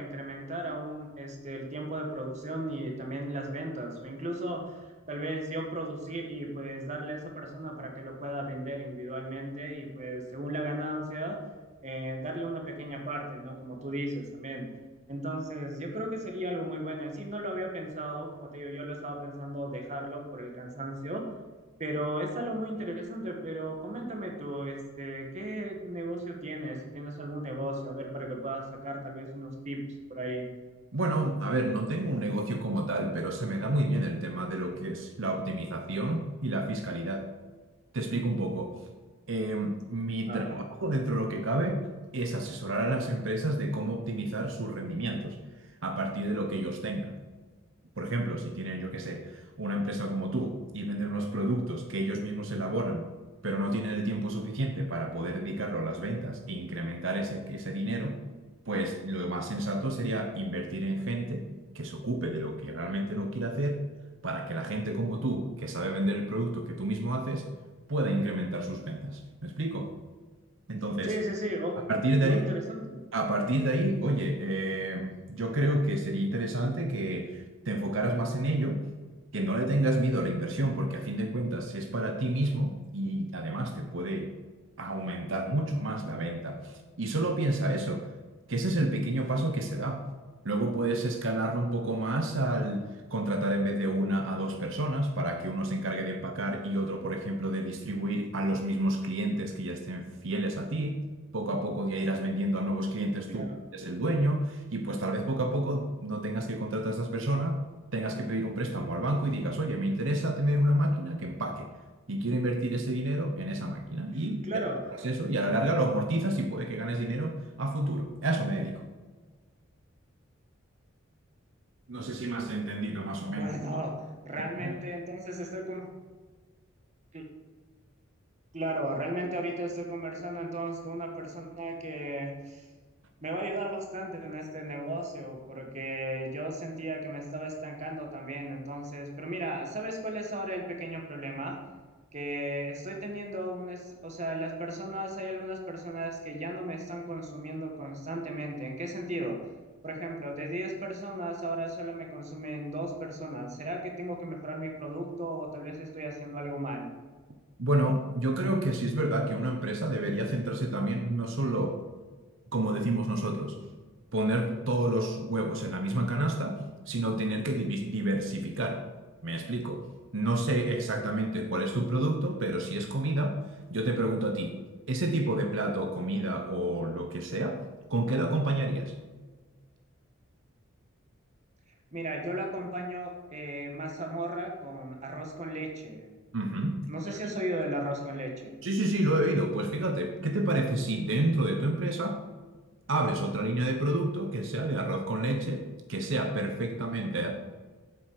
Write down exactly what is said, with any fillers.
incrementar aún este, el tiempo de producción y también las ventas, o incluso tal vez yo producir y pues darle a esa persona para que lo pueda vender individualmente y pues según la ganancia, eh, darle una pequeña parte, ¿no? Como tú dices también. Entonces, yo creo que sería algo muy bueno. Sí, no lo había pensado, como te digo, yo lo estaba pensando dejarlo por el cansancio, pero es algo muy interesante. Pero coméntame tú, este, ¿qué negocio tienes? Si tienes algún negocio, a ver, para que puedas sacar tal vez unos tips por ahí. Bueno, a ver, no tengo un negocio como tal, pero se me da muy bien el tema de lo que es la optimización y la fiscalidad. Te explico un poco. Eh, mi Vale. trabajo, dentro de lo que cabe, es asesorar a las empresas de cómo optimizar sus rendimientos a partir de lo que ellos tengan. Por ejemplo, si tienen, yo qué sé, una empresa como tú y venden unos productos que ellos mismos elaboran, pero no tienen el tiempo suficiente para poder dedicarlo a las ventas e incrementar ese, ese dinero, pues lo más sensato sería invertir en gente que se ocupe de lo que realmente no quiere hacer para que la gente como tú, que sabe vender el producto que tú mismo haces, pueda incrementar sus ventas. ¿Me explico? Sí, sí, Entonces, sí, a oh, partir de muy ahí, interesante. a partir de ahí, oye, eh, yo creo que sería interesante que te enfocaras más en ello, que no le tengas miedo a la inversión, porque a fin de cuentas es para ti mismo y además te puede aumentar mucho más la venta. Y solo piensa eso, que ese es el pequeño paso que se da. Luego puedes escalarlo un poco más al contratar en vez de una a dos personas para que uno se encargue de empacar y otro, por ejemplo, de distribuir a los mismos clientes que ya estén fieles a ti. Poco a poco ya irás vendiendo a nuevos clientes, tú Ya. eres el dueño y pues tal vez poco a poco no tengas que contratar a estas personas, tengas que pedir un préstamo al banco y digas, oye, me interesa tener una máquina que empaque y quiero invertir ese dinero en esa máquina. Y te Claro. haces eso y a la larga lo amortizas y puede que ganes dinero a futuro. A eso me dedico. No sé si me has entendido más o menos. Bueno, realmente entonces estoy con... Claro, realmente ahorita estoy conversando entonces con una persona que me va a ayudar bastante en este negocio porque yo sentía que me estaba estancando también, entonces, pero mira, ¿sabes cuál es ahora el pequeño problema? Que estoy teniendo, un es- o sea, las personas, hay algunas personas que ya no me están consumiendo constantemente. ¿En qué sentido? Por ejemplo, de diez personas ahora solo me consumen dos personas. ¿Será que tengo que mejorar mi producto o tal vez estoy haciendo algo mal? Bueno, yo creo que sí es verdad que una empresa debería centrarse también no solo, como decimos nosotros, poner todos los huevos en la misma canasta, sino tener que divi- diversificar. Me explico. No sé exactamente cuál es tu producto, pero si es comida, yo te pregunto a ti, ese tipo de plato, comida o lo que sea, ¿con qué lo acompañarías? Mira, yo lo acompaño eh, mazamorra con arroz con leche. Ujú. No sé si has oído del arroz con leche. Sí, sí, sí, lo he oído. Pues fíjate, ¿qué te parece si dentro de tu empresa abres otra línea de producto que sea de arroz con leche, que sea perfectamente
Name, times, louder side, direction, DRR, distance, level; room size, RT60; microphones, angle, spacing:
voice 1, 0.0-11.4 11.8-14.7 15.1-21.3 21.8-29.8 30.1-30.4 40.3-40.6 71.0-71.7 72.2-73.0 103.3-103.6 114.4-114.8 123.3-123.9 124.2-125.9 127.1-127.2 128.5-132.6 133.2-141.6 142.1-149.4 149.8-156.9 181.9-186.0 186.9-188.5, right 1 dB, 35° right, 2 dB, 1.8 m, -36 dB
voice 2, 30.9-37.3 37.9-38.7 39.3-41.8 42.1-45.4 45.8-47.1 48.0-53.0 53.4-58.2 58.7-61.5 61.7-63.8 64.2-67.5 67.9-69.9 70.7-71.1 71.9-72.4 73.1-78.8 79.3-84.3 84.8-88.1 88.5-90.0 90.4-101.0 101.3-103.5 103.7-107.6 107.9-111.7 112.1-114.6 115.0-118.8 121.9-123.5 124.6-124.8 157.6-161.8 162.5-163.6 164.1-166.6 166.9-168.8 169.2-169.8 170.1-173.4 173.7-174.6 174.9-177.6 177.9-178.9 186.3-186.8 188.6-192.2 192.9-197.3, right 1 dB, 70° right, 5 dB, 0.9 m, -30 dB
8.2 x 7.7 x 6.7 m, 1.4 s
head